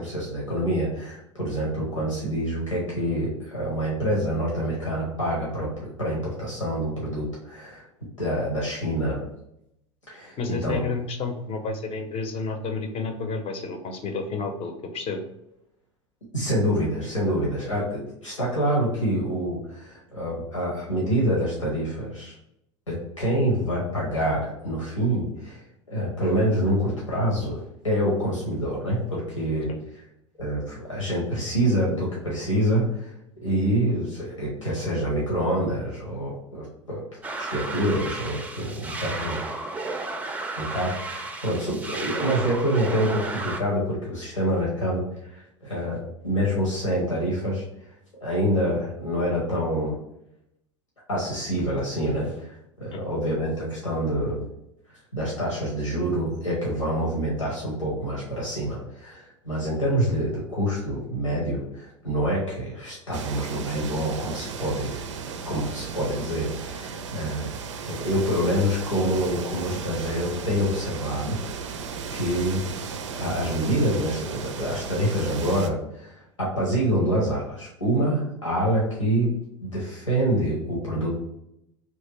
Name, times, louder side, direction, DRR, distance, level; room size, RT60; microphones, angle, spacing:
voice 1, 0.0-7.9 8.2-9.2 10.1-10.8 16.3-22.3 22.9-25.6 25.9-29.7 30.4-33.1 33.4-37.0 37.3-39.4 40.6-47.6 48.2-50.0 51.1-52.5 52.8-54.5 55.1-67.5 67.8-71.4 72.1-79.3 79.6-81.2, equal, 85° left, -5 dB, 1.0 m, -26 dB
voice 2, 10.4-15.2 52.9-53.0, left 4 dB, 35° left, 5 dB, 0.6 m, -30 dB
sound 1, 37.2-43.6, right 2 dB, 10° right, 0.4 m, -33 dB
sound 2, 63.1-75.7, right 6 dB, 75° right, 0.4 m, -35 dB
3.1 x 2.7 x 2.8 m, 0.80 s
figure-of-eight pair, 80°, 16 cm